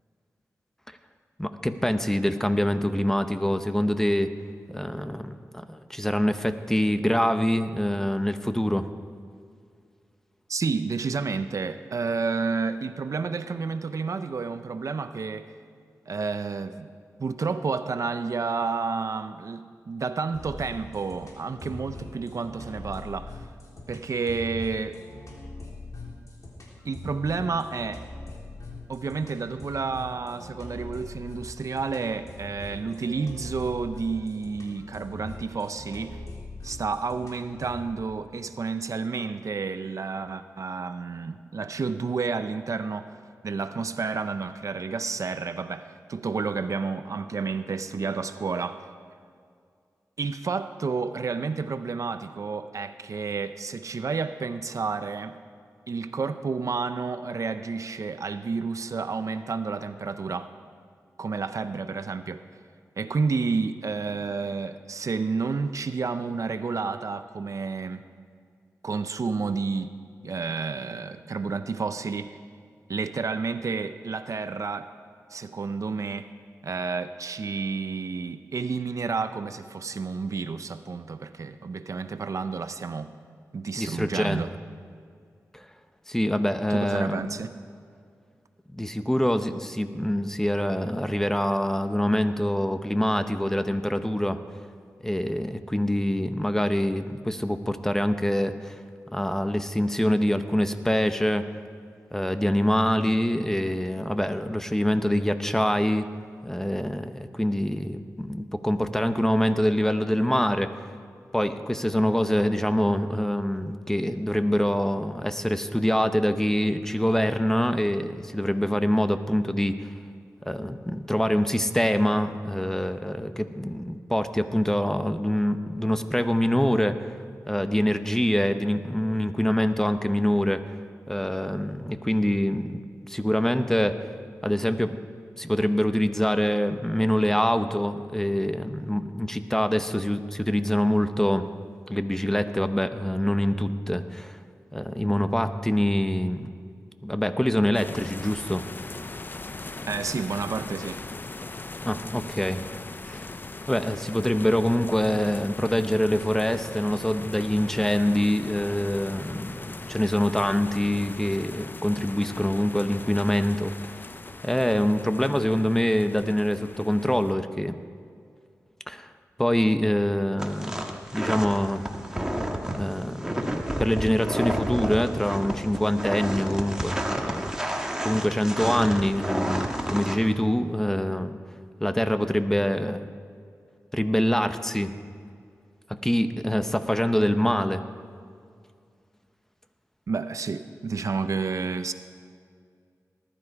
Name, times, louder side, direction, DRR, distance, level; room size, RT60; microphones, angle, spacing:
voice 1, 1.4-4.3 4.7-8.9 83.8-84.5 85.5-85.7 86.1-87.2 88.7-94.4 95.0-98.8 99.1-101.4 102.1-106.1 106.4-110.7 111.3-119.9 120.4-127.0 127.5-130.6 131.1-134.0 134.4-135.0 135.4-141.5 141.9-144.4 144.7-146.5 147.0-148.6 151.8-152.7 153.0-153.3 153.7-163.7 164.4-167.8 168.9-169.1 169.4-171.9 172.8-177.5 178.0-181.3 181.8-183.1 183.9-184.9 185.9-187.8, equal, 5° left, 9 dB, 0.9 m, -25 dB
voice 2, 10.5-15.5 16.1-16.9 17.2-23.5 23.9-25.0 26.8-28.0 28.9-36.2 36.6-48.8 50.2-55.4 55.9-60.5 61.2-62.4 63.0-68.1 68.8-69.9 70.2-72.4 72.9-74.9 75.3-76.3 76.6-83.1 83.5-84.5 86.7-87.5 149.9-151.0 190.1-191.9, right 4 dB, 65° right, 10 dB, 0.7 m, -30 dB
sound 1, 20.3-37.9, left 2 dB, 70° left, 3.6 m, -42 dB
sound 2, 147.7-167.3, left 3 dB, 35° left, 0.6 m, -40 dB
sound 3, 170.4-180.2, right 1 dB, 10° right, 1.9 m, -30 dB
19.5 x 12.0 x 4.8 m, 2.2 s
cardioid pair, 60°, 6 cm